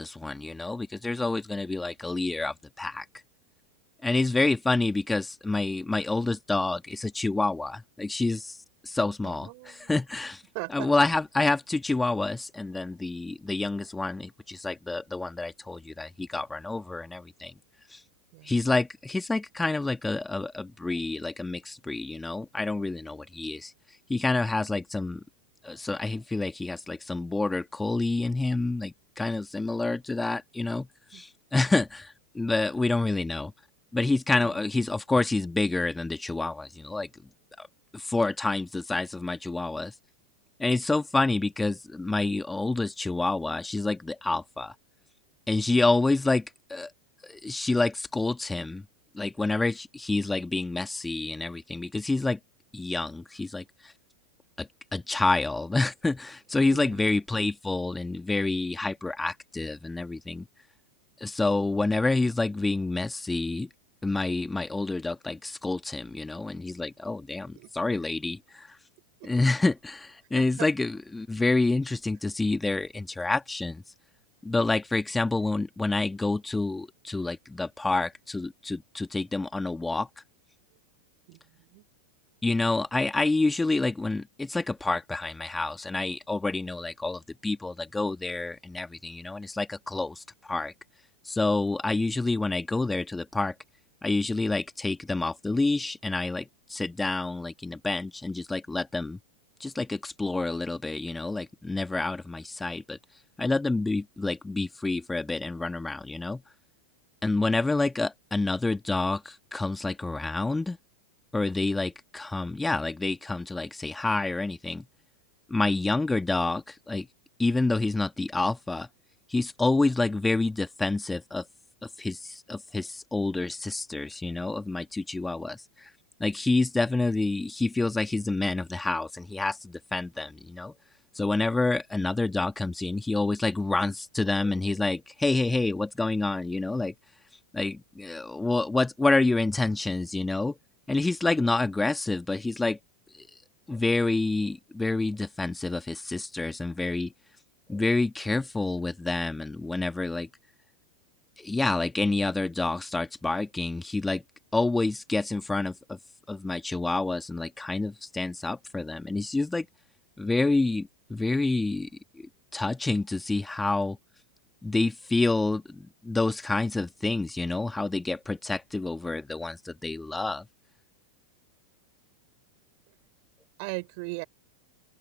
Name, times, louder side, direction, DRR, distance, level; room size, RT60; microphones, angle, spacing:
voice 1, 0.0-3.1 4.0-10.4 10.7-17.5 17.9-18.0 18.4-23.7 24.1-25.2 25.6-33.5 33.9-37.1 37.6-37.7 37.9-40.0 40.6-44.8 45.5-46.9 47.2-48.8 49.1-52.4 52.7-53.9 54.6-60.5 61.2-63.7 64.0-68.8 69.2-73.8 74.4-80.2 82.4-90.7 91.2-93.5 94.0-99.2 99.6-103.0 103.4-106.4 107.2-110.8 111.3-114.9 115.5-117.1 117.4-118.9 119.3-121.5 121.8-125.9 126.2-130.7 131.1-136.9 137.5-140.6 140.9-142.8 143.1-143.4 143.7-147.1 147.7-150.3 151.4-154.2 154.5-156.0 156.3-159.7 160.2-161.9 162.2-164.0 164.6-170.4, left 3 dB, 10° left, 2.0 m, -28 dB
voice 2, 9.2-9.9 10.5-10.9 18.3-18.6 31.1-31.2 31.6-31.7 34.3-34.6 56.7-57.1 67.6-67.7 69.2-69.3 70.4-70.7 74.5-74.7 81.3-81.9 173.6-174.2, right 36 dB, 45° right, 5.4 m, -39 dB
open air
figure-of-eight pair, 90°, 0 cm